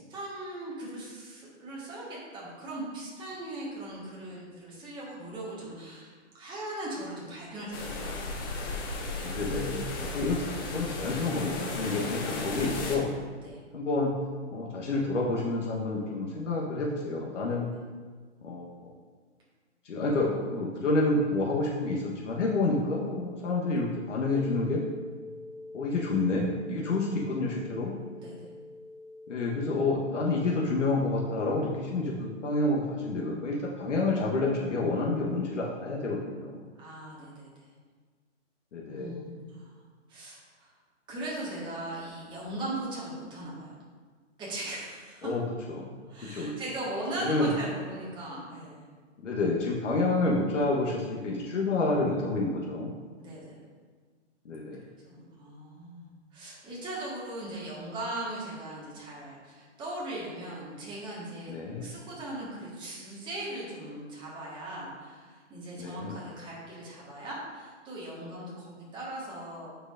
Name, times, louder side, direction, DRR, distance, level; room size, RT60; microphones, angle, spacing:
voice 1, 0.1-8.4 13.4-13.6 28.2-28.5 36.8-37.5 38.9-39.8 40.1-40.7 41.1-43.8 44.4-45.3 46.1-48.8 53.2-53.6 55.0-61.5 61.8-69.7, right 1 dB, 15° right, -6 dB, 1.5 m, -39 dB
Black Sand Beach Walk, 7.7-13.0, left 2 dB, 20° left, 0.4 m, -35 dB
voice 2, 9.2-13.1 13.7-14.1 14.5-17.7 18.4-18.9 19.8-24.8 25.7-27.9 29.3-36.7 38.7-39.2 45.2-45.4 45.7-45.8 46.2-46.5 47.2-47.5 49.2-52.9 54.4-54.8 61.5-61.9 65.8-66.2, left 2 dB, 80° left, -3 dB, 1.2 m, -29 dB
sound 1, 24.3-34.2, left 1 dB, 80° right, 1.2 m, -46 dB
8.8 x 4.8 x 2.5 m, 1.5 s
hypercardioid pair, 145°, 37 cm